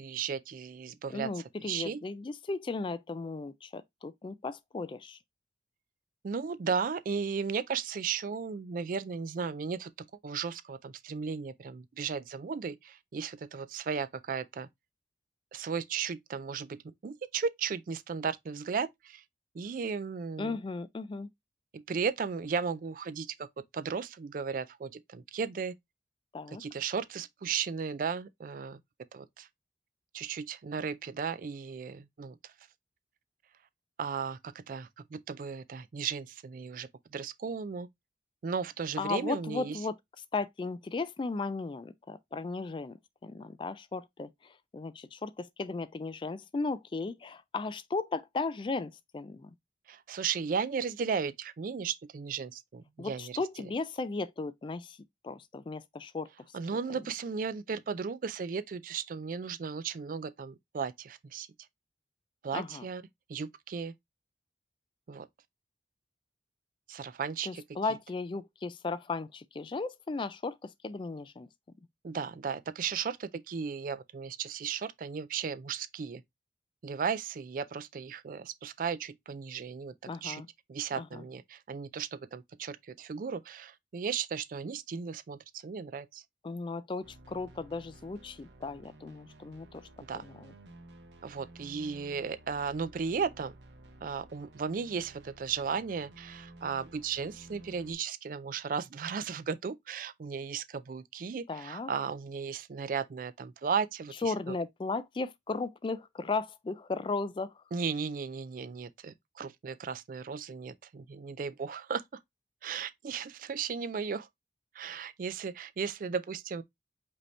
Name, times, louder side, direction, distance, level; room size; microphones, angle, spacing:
voice 1, 0.0-1.3 1.6-2.0 6.2-9.9 10.2-14.7 15.5-19.2 19.5-20.6 21.7-23.5 23.7-25.7 26.6-28.8 29.1-29.5 30.1-32.5 34.0-37.9 38.4-39.8 49.9-53.4 56.5-61.5 62.4-63.0 63.3-63.9 65.1-65.3 66.9-67.6 72.0-76.2 76.8-79.9 80.2-80.4 80.7-86.2 90.1-90.2 91.2-93.5 94.0-104.6 107.7-112.0 112.6-114.3 114.7-116.6, right 6 dB, 50° right, 0.4 m, -35 dB
voice 2, 1.1-5.2 20.4-21.3 26.3-26.6 39.0-39.9 40.3-49.5 53.0-55.0 55.2-56.3 56.9-57.0 62.5-62.9 67.5-71.5 80.1-80.5 81.0-81.2 86.4-89.9 90.2-90.5 101.5-101.9 104.2-107.5, left 3 dB, 30° left, 0.3 m, -36 dB
sound 1, 87.0-97.9, right 2 dB, 80° right, 0.8 m, -54 dB
5.3 x 2.8 x 3.1 m
head